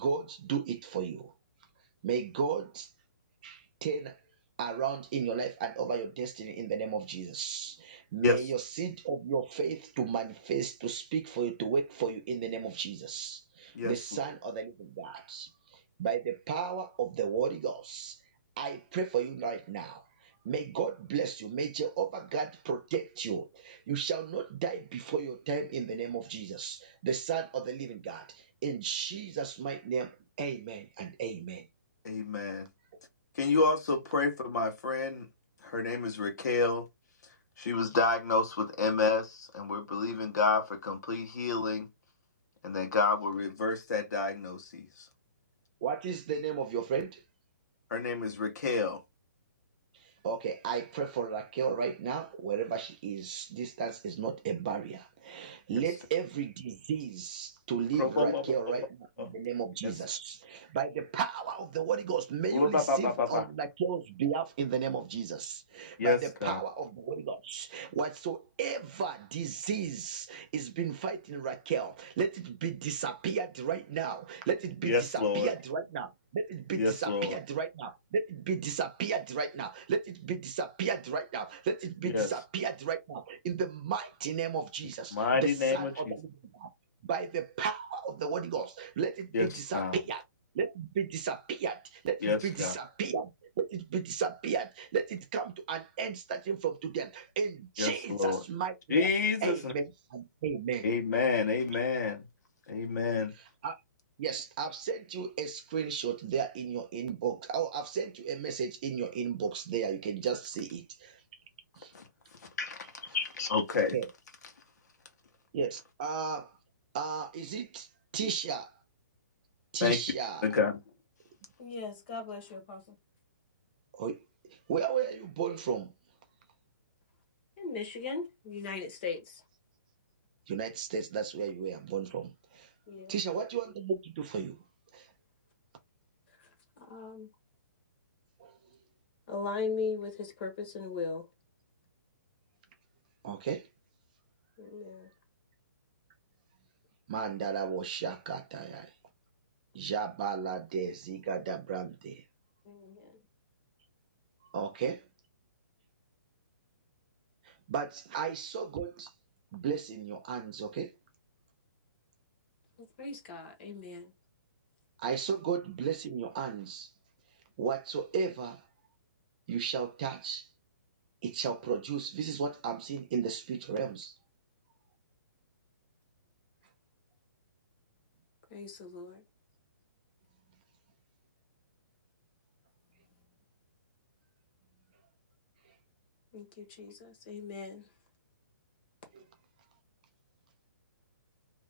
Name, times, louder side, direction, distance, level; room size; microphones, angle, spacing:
voice 1, 0.0-1.3 2.0-2.9 3.4-4.2 4.6-18.2 18.6-31.7 45.8-47.2 49.9-86.3 86.5-86.7 87.0-90.2 90.5-93.3 93.6-99.1 99.4-100.9 103.6-103.8 104.2-111.2 111.8-111.9 113.9-114.1 115.5-116.5 116.9-117.9 118.1-118.7 119.7-120.5 123.9-124.2 124.5-125.9 130.5-132.7 133.1-134.6 134.9-135.1 138.4-138.5 143.2-143.7 147.1-148.9 149.7-152.2 154.5-155.1 157.4-159.1 159.5-160.9 165.0-166.9 167.6-168.6 169.5-170.5 171.2-174.2 189.1-189.2, right 6 dB, 25° right, 0.4 m, -34 dB
voice 2, 32.0-32.7 33.3-35.3 35.6-36.9 37.6-41.9 42.6-45.1 47.9-49.0 55.7-55.8 58.0-58.4 59.2-59.3 59.8-59.9 62.5-63.4 66.0-66.6 74.9-75.5 76.7-77.4 82.1-82.3 85.1-86.1 89.3-89.5 89.7-90.0 92.2-92.7 97.8-98.4 98.9-99.7 100.8-102.2 102.7-103.3 111.9-112.0 112.6-114.0 119.8-120.0 120.4-120.7, left 4 dB, 60° left, 1.1 m, -29 dB
voice 3, 121.6-123.0 127.6-129.4 132.9-133.2 136.4-136.5 136.8-137.3 139.3-141.3 144.6-145.1 152.6-153.2 162.8-164.1 178.5-179.2 186.3-187.9, left 4 dB, 35° left, 1.1 m, -39 dB
2.7 x 2.4 x 3.5 m
hypercardioid pair, 165°, 10 cm